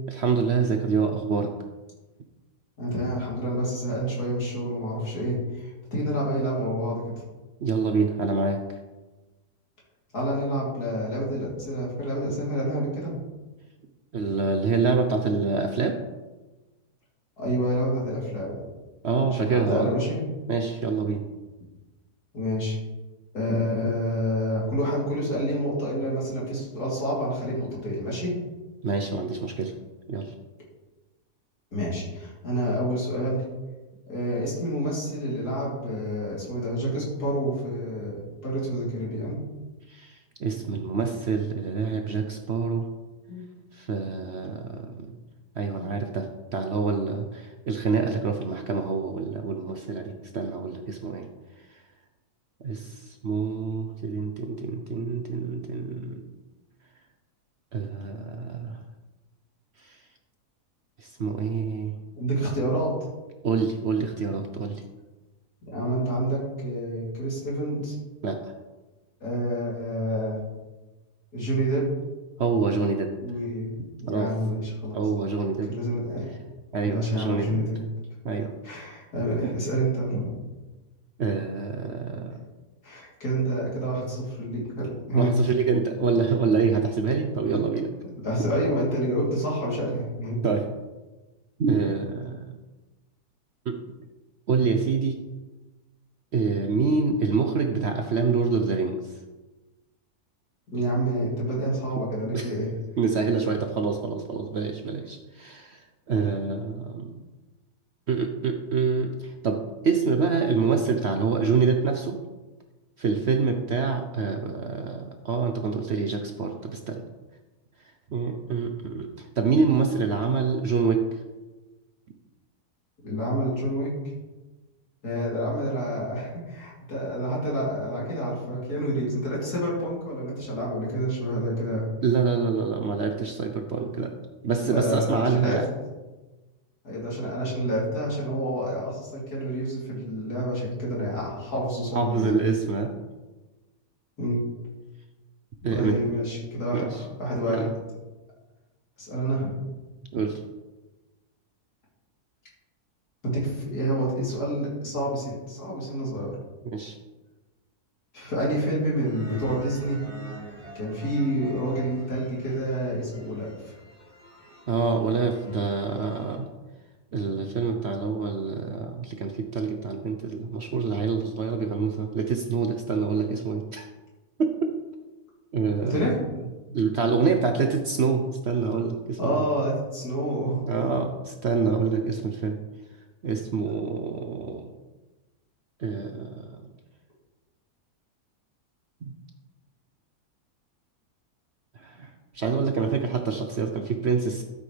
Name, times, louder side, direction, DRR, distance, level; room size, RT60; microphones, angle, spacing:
voice 1, 0.2-1.5 7.6-8.8 14.1-16.0 19.0-19.9 20.5-21.3 28.8-29.7 30.1-30.3 39.9-42.9 43.7-45.1 45.6-51.3 52.6-56.2 57.7-58.8 59.8-60.0 61.0-61.9 63.4-64.8 68.2-68.5 72.4-73.1 74.1-74.3 74.9-75.7 76.7-77.6 78.2-78.5 81.2-82.4 85.2-87.9 90.4-90.7 91.6-92.5 93.7-93.8 94.5-95.2 96.3-99.0 102.3-102.5 103.0-105.8 106.1-107.2 108.1-112.2 113.0-117.0 118.1-121.1 132.0-134.1 134.4-135.6 141.9-142.9 145.6-146.0 146.7-147.0 147.4-147.7 150.1-150.4 156.6-157.0 164.7-166.5 167.1-173.9 174.4-174.7 175.5-176.0 176.7-179.5 180.7-182.6 183.2-184.7 185.8-186.6 189.0-189.1 191.8-194.4, right 5 dB, 55° right, 5 dB, 0.8 m, -26 dB
voice 2, 2.8-7.0 10.1-13.1 17.4-18.6 19.2-20.2 22.3-22.8 23.3-28.3 31.7-33.4 34.1-39.4 43.3-43.4 45.7-45.9 62.2-62.9 65.7-67.9 69.2-70.4 71.3-71.9 73.2-73.7 74.0-74.9 75.7-76.3 76.8-77.8 78.6-80.4 82.8-85.3 87.5-87.6 88.2-90.4 100.7-102.7 123.0-123.9 125.0-131.8 134.7-135.6 136.8-142.4 144.2-144.4 145.7-147.7 149.0-149.5 153.2-156.3 158.1-160.0 160.8-163.7 175.9-176.1 176.7-176.8 179.2-180.6, right 1 dB, 75° left, -6 dB, 3.8 m, -28 dB
sound 1, 159.0-166.3, right 1 dB, 35° left, 2.5 m, -45 dB
13.0 x 7.8 x 3.3 m, 1.2 s
omnidirectional pair, 1.7 m